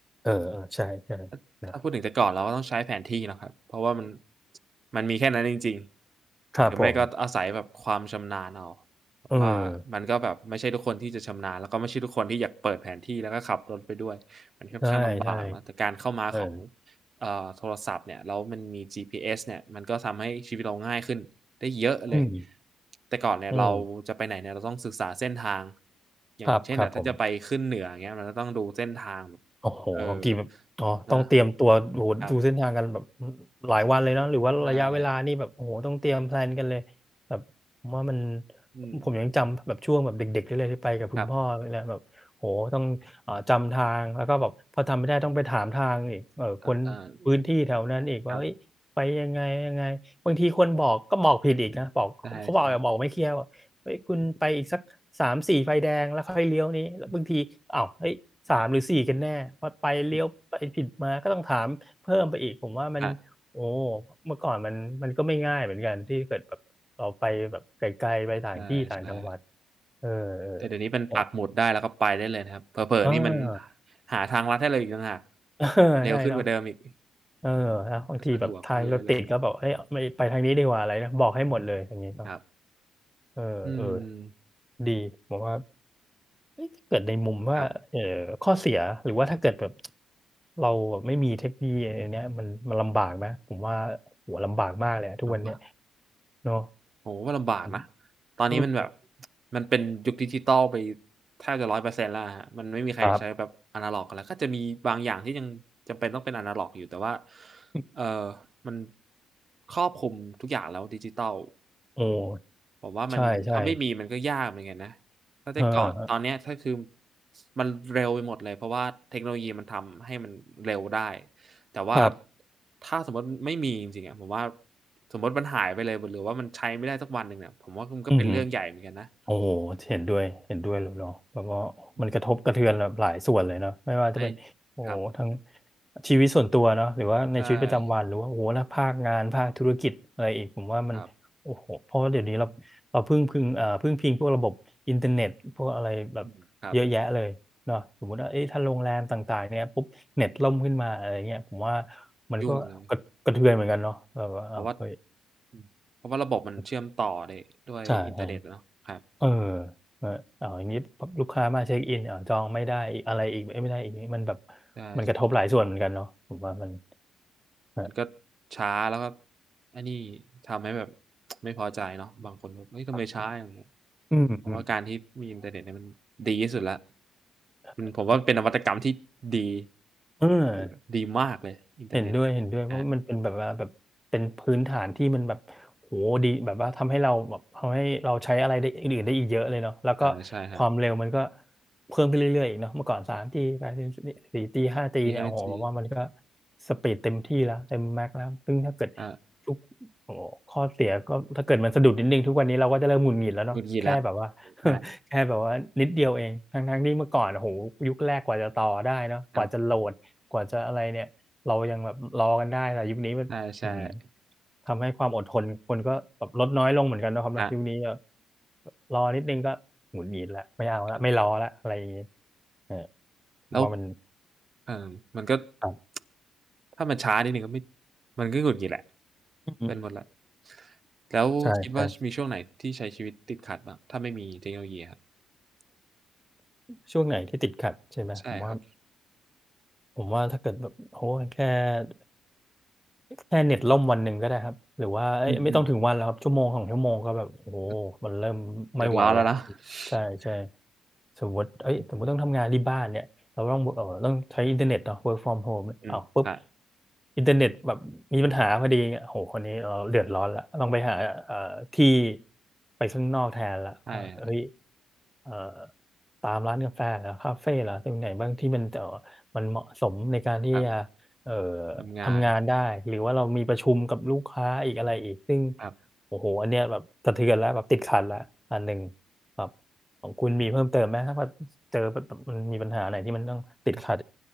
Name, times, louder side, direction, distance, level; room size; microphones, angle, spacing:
voice 1, 0.2-1.3 1.6-1.7 6.5-7.0 9.3-9.8 14.8-15.6 16.3-16.6 22.1-22.4 23.5-23.8 26.4-27.1 29.6-30.5 30.8-36.8 37.3-37.4 37.8-38.4 38.9-42.0 42.4-47.0 47.2-48.5 49.0-53.5 53.9-54.8 55.2-58.2 58.5-61.8 62.1-63.2 63.5-66.4 67.0-69.4 70.0-70.7 71.1-71.2 73.0-73.6 75.6-76.4 77.4-82.3 83.4-84.0 84.8-85.6 86.6-89.7 90.6-94.0 94.3-95.7 96.4-96.7 98.5-98.7 103.0-103.2 107.7-107.8 112.0-112.4 113.1-113.7 115.6-116.1 121.9-122.1 128.1-128.4 129.3-134.5 134.8-135.4 136.0-141.0 141.4-142.5 142.9-144.5 144.9-146.3 146.7-147.4 147.7-149.9 150.2-153.0 153.3-155.0 157.8-158.4 159.2-159.7 160.0-164.6 164.9-166.8 167.8-167.9 174.1-174.6 177.6-177.7 180.2-180.7 181.9-183.7 184.1-191.3 191.9-196.1 196.7-198.9 199.5-203.6 203.8-204.3 204.6-209.9 210.3-211.1 211.4-213.3 213.6-214.0 214.7-218.0 218.9-219.6 219.9-222.1 222.7-222.9 223.5-223.9 225.6-225.7 229.5-229.8 231.4-231.9 236.7-238.6 240.0-241.9 243.3-249.3 249.9-250.5 251.2-253.1 253.4-256.3 257.2-262.2 262.8-264.5 265.3-265.7 266.2-270.9 271.3-275.5 276.1-278.9 279.4-279.5 280.0-281.3 281.7-284.0, equal, ahead, 0.7 m, -26 dB
voice 2, 1.7-4.2 4.9-5.9 6.7-8.8 9.3-16.7 17.2-21.3 21.6-22.2 23.1-25.7 26.4-29.4 29.9-30.3 31.1-31.2 32.2-32.4 34.6-35.0 38.7-39.1 41.2-41.3 46.6-47.1 48.3-48.4 52.2-52.5 63.0-63.1 68.6-69.3 70.6-73.7 74.1-75.2 76.0-76.9 78.4-79.1 82.2-82.4 83.6-84.3 87.5-87.7 95.3-95.6 97.1-97.9 98.4-98.9 99.5-101.0 101.4-103.5 103.7-105.6 105.9-107.7 108.0-108.9 109.7-111.5 112.8-115.0 115.5-116.9 117.6-122.1 122.8-124.6 125.1-129.1 132.0-132.1 134.2-134.4 134.8-135.0 137.4-137.8 140.9-141.1 146.2-146.7 152.4-152.9 154.6-154.8 155.5-155.7 156.0-158.6 158.9-159.0 164.8-165.0 168.0-168.1 168.5-169.2 169.7-170.9 171.4-173.6 174.5-175.9 176.2-176.8 177.8-179.7 180.9-182.1 182.7-182.8 190.0-190.6 195.0-195.7 199.0-199.2 203.5-204.0 204.6-204.8 209.3-209.5 213.3-213.9 217.4-217.5 223.5-223.7 224.7-225.5 226.8-227.6 228.2-228.8 229.7-230.0 230.5-230.7 231.1-234.9 238.2-238.5 245.2-245.6 248.8-250.0 255.8-256.4 263.9-264.2 270.5-270.6 271.8-272.3 275.6-275.7, right 5 dB, 40° right, 0.8 m, -30 dB
23.5 x 10.5 x 5.6 m
cardioid pair, 90°, 0 cm